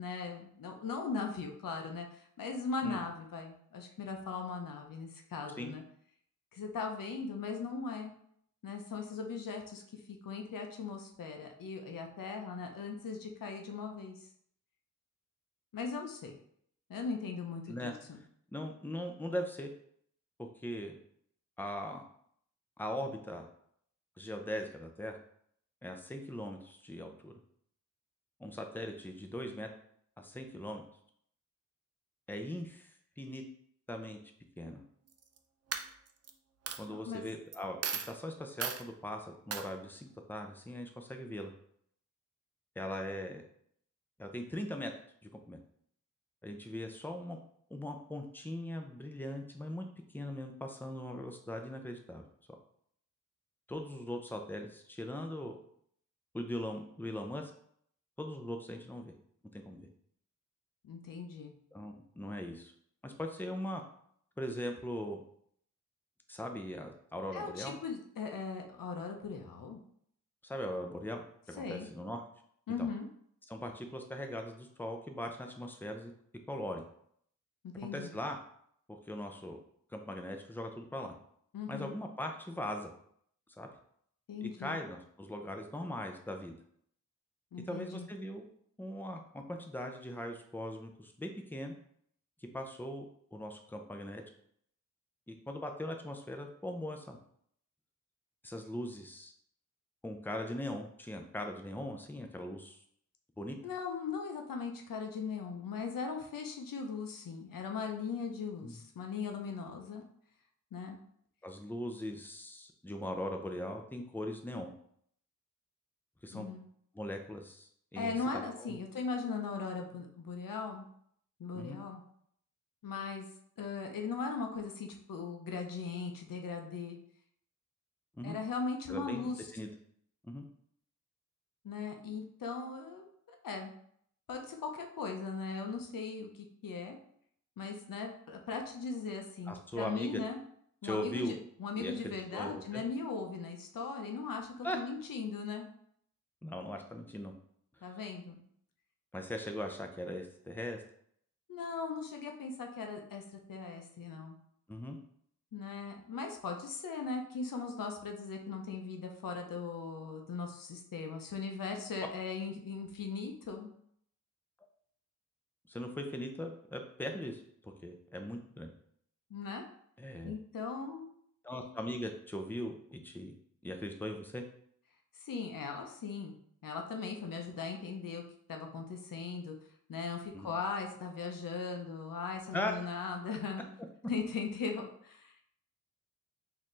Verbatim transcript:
Né, não não um navio, claro, né, mas uma Hum. nave vai, acho que melhor falar uma nave nesse caso, Sim. né, que você tá vendo, mas não é, né, são esses objetos que ficam entre a atmosfera e e a Terra, né, antes de cair de uma vez. Mas eu não sei, eu não entendo muito Né, disso. não não não deve ser, porque a a órbita geodésica da Terra é a cem quilômetros de altura. Um satélite de dois metros a cem quilômetros é infinitamente pequeno. Quando você Mas vê a estação espacial, quando passa no horário de cinco da tarde, assim, a gente consegue vê-la. Ela é ela tem trinta metros de comprimento. A gente vê só uma uma pontinha brilhante, mas muito pequena mesmo, passando a uma velocidade inacreditável, só. Todos os outros satélites, tirando o do Elon do Elon Musk, todos os outros a gente não vê, não tem como ver. Entendi. Então, não é isso. Mas pode ser uma, por exemplo, sabe a aurora É um boreal? tipo de é é aurora boreal? Sabe a aurora boreal, que acontece Sei. no norte? Então, Uhum. são partículas carregadas do sol que bate na atmosfera e e colorem. Acontece Entendi. lá, porque o nosso campo magnético joga tudo pra lá, mas Uhum. alguma parte vaza, sabe, e Entendi. cai na nos lugares normais da vida. E talvez Entendi. você viu uma uma quantidade de raios cósmicos bem pequeno, que passou o nosso campo magnético, e quando bateu na atmosfera formou essa essas luzes com cara de neon. Tinha cara de neon, assim, aquela luz bonita? Não, não exatamente cara de neon, mas era um feixe de luz sim, era uma linha de Hum. luz, uma linha luminosa, né. As luzes de uma aurora boreal têm cores neon. Porque são Uhum. moléculas É, em não era assim, separação. eu tô imaginando a aurora bo boreal Uhum. boreal, mas, hã, ele não era uma coisa assim, tipo gradiente, degradê. Era Uhum. realmente Ela é uma bem luz. definida. Uhum. Né, então, eu é, pode ser qualquer coisa, né, eu não sei o que que é, mas, né, pra pra te dizer, A assim, pra sua mim, amiga né, um te amigo ouviu de um e amigo de acreditou em verdade, né, você? me ouve na história e não acha que eu tô mentindo, né. Não, não acho que tá mentindo não. Tá vendo? Mas você chegou a achar que era extraterrestre? Não, não cheguei a pensar que era extraterrestre não. Uhum. Né, mas pode ser, né, quem somos nós pra dizer que não tem vida fora do do nosso sistema? Se o universo é Ó é in infinito. Se não for infinito, é perto disso, porque é muito grande. Né, É. então Então a sua amiga te ouviu e te e acreditou em você? Sim, ela sim, ela também foi me ajudar a entender o que que estava acontecendo, né, não ficou: Hum. "Ai, você tá viajando. Ai, você não viu nada", entendeu?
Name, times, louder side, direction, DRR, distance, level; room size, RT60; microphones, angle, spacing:
voice 1, 0.0-5.8 6.5-8.1 8.6-9.8 10.2-14.2 15.7-16.4 16.9-18.2 36.9-37.3 60.8-61.5 67.3-69.8 71.6-71.9 72.7-73.1 77.8-78.1 81.5-81.9 84.3-84.8 87.5-88.1 103.6-110.0 110.7-111.0 116.3-116.6 118.0-120.9 121.4-122.0 122.8-123.3 123.6-127.0 128.2-129.5 131.6-133.7 134.3-137.0 137.6-140.4 140.8-145.7 147.8-148.4 151.5-154.4 155.5-163.7 169.3-169.7 170.2-171.1 175.2-176.3 176.6-178.2 178.5-179.6 179.9-183.6 184.1-185.3, left 5 dB, 90° left, 3 dB, 0.6 m, -39 dB
voice 2, 18.5-19.7 20.4-21.0 21.6-22.0 22.8-23.5 24.2-25.2 25.8-27.3 28.4-29.7 30.2-30.8 32.3-32.9 33.2-33.4 33.9-34.2 34.6-34.8 36.8-41.5 42.8-43.4 44.2-44.9 45.5-45.6 46.4-47.4 47.7-49.9 50.1-52.2 53.7-55.6 56.3-57.5 58.2-59.1 59.5-59.9 61.7-62.7 63.0-63.8 64.4-65.2 66.3-67.7 70.4-72.2 72.8-72.9 73.5-76.1 76.5-76.8 77.9-78.4 78.9-79.6 79.9-81.1 81.7-82.9 83.6-83.7 84.4-86.5 87.7-88.5 88.8-91.7 92.5-93.0 93.3-94.2 95.3-97.2 98.4-99.3 100.0-102.8 103.4-103.6 108.6-108.8 111.4-114.7 116.2-116.5 116.9-118.1 118.6-118.8 121.5-121.8 128.2-128.4 128.9-129.7 130.2-130.4 139.5-140.2 140.8-141.4 141.8-142.8 144.6-144.8 146.4-147.3 149.1-150.8 154.7-155.0 165.7-168.7 170.0-170.3 171.4-173.3 173.6-174.4 180.3-180.5 182.5-182.8, left 1 dB, 5° left, 4 dB, 0.6 m, -40 dB
Coin (dropping), 35.1-35.4 35.7-36.3 36.7-36.8 37.5-37.6 37.8-38.1 38.6-38.8 39.5-39.6, right 6 dB, 50° right, 0.4 m, -36 dB
4.0 x 2.7 x 3.1 m, 0.66 s
cardioid pair, 45°, 32 cm